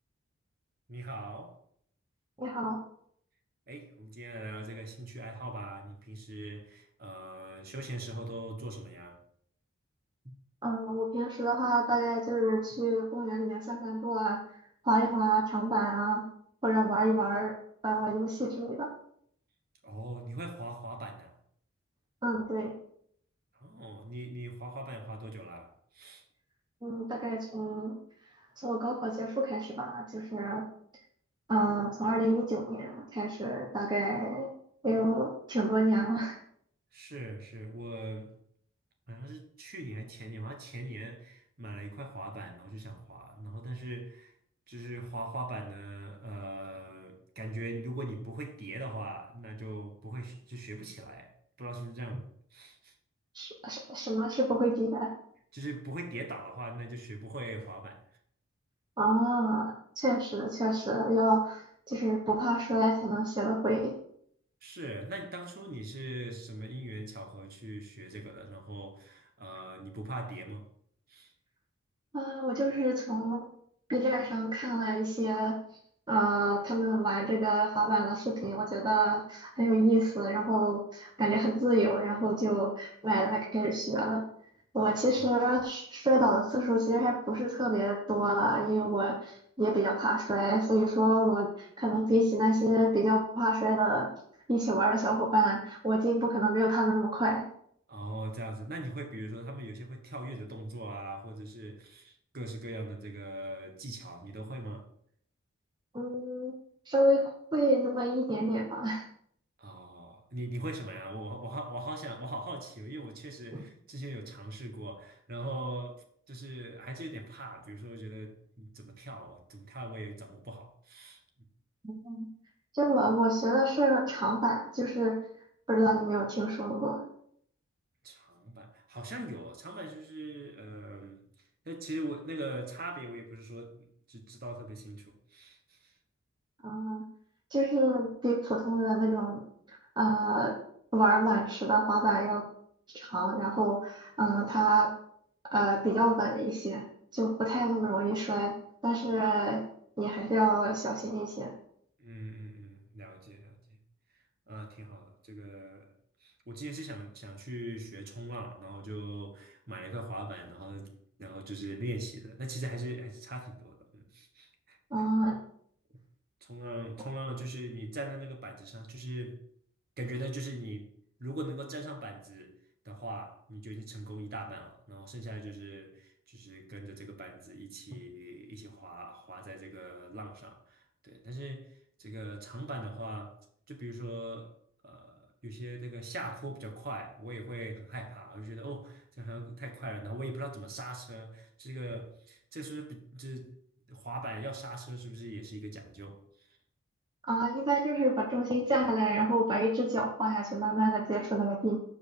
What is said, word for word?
你好，你好。哎，我们今天来聊聊这个兴趣爱好吧。你平时呃休闲时候都做什么呀？嗯，我平时的话，大概就是去公园里面散散步啊，滑一滑长板啊，或者玩一玩呃游戏之类的。哦，你会滑滑板的？嗯，对。哦，你你滑滑板滑多久啦？嗯，大概从从我高考结束开始吧，就是嗯，从二零一九年开始，大概也有挺多年了。是是，我好像是去年还前年，好像前年买了一块滑板，然后就想滑，然后但是就是滑滑板呢，呃，感觉如果你不会叠的话，那就不会就学不起来，不知道是不是这样子。什什什么是不会比的？就是不会跌倒的话，那就学不会滑板。啊，确实确实要就是不怕摔才能学得会。是，那你当初你是什么因缘巧合去学这个的？然后，呃，你不怕跌吗？嗯，我就是从 B 站上看了一些，呃，他们玩这个滑板的视频，我觉得很有意思，然后感觉很自由，然后就买来开始学了。我其实摔倒的次数其实还不是特别多了，因为我也比较怕摔，所以说我可能比起那些比较不怕摔的一起玩儿的小伙伴，我进步可能没有他们那么快。哦，这样子，那你会比如说他们有些会跳跃的动作啊，或者是各式各样的这个技巧，你都会吗？嗯，稍微会那么一点点吧。哦，你你会什么呀？我我好我好想我好好奇哦，因为我确实之前有尝试过，然后就是还是有点怕，比如说觉得嗯怎么跳，怎么跳我也掌握不好。就我我学的是长板，就是不知道你有没有听说过。长板好像有，长板就是呃，那其实我那个差别我也不是说就知道特别清楚。啊，就是比普通的那种呃玩缆池的滑板要长，然后嗯、呃它呃比较稳一些，就不太那么容易摔，但是你还是要小心一些。嗯嗯嗯，了解了解，啊，挺好的。这个我今天是想想去学冲浪，然后就买了一块滑板，然后然后就是练习的。那其实还是还是差挺多的。嗯，嗯，冲浪冲浪就是你站在那个板子上，就是感觉呢，就是你如果能够站上板子的话，你就已经成功一大半了。然后剩下的就是就是跟着这个板子一起一起滑滑在这个浪上。对，但是这个长板的话，就比如说呃有些那个下坡比较快，我也会很害怕，我就觉得哦这好像太快了，然后我也不知道怎么刹车，这个这是不是比这滑板要刹车是不是也是一个讲究？啊，一般就是把重心降下来，然后把一只脚放下去，慢慢的接触那个地。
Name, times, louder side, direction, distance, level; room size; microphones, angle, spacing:
voice 1, 0.9-1.6 3.7-9.2 19.8-21.4 23.5-26.2 34.9-35.0 36.9-38.3 39.1-44.3 44.7-51.3 51.6-52.2 52.5-52.9 55.5-58.0 64.6-70.6 71.1-71.3 85.1-85.2 97.9-104.9 109.6-121.2 128.0-131.2 131.6-135.9 152.0-153.8 154.5-155.9 156.2-160.9 161.2-164.8 166.4-169.4 170.0-170.9 171.2-172.5 172.8-181.7 182.0-183.4 183.7-184.5 184.8-193.5 193.9-196.2, right 1 dB, 45° right, 1.3 m, -41 dB
voice 2, 2.4-2.8 10.6-14.4 14.8-16.2 16.6-17.5 17.8-18.9 22.2-22.7 26.8-28.0 28.6-30.6 31.5-34.5 34.8-36.4 53.3-55.1 59.0-63.9 72.1-73.4 73.9-75.6 76.1-84.2 84.7-94.1 94.5-97.4 105.9-106.5 106.9-107.2 107.5-109.0 113.5-113.6 121.8-122.3 122.7-125.1 125.7-127.0 136.6-137.0 137.5-139.4 140.0-140.5 140.9-142.4 142.9-144.9 145.5-146.8 147.1-148.5 148.8-149.6 150.0-151.5 164.9-165.4 197.3-201.8, right 1 dB, 20° right, 1.0 m, -28 dB
7.0 x 5.1 x 6.7 m
head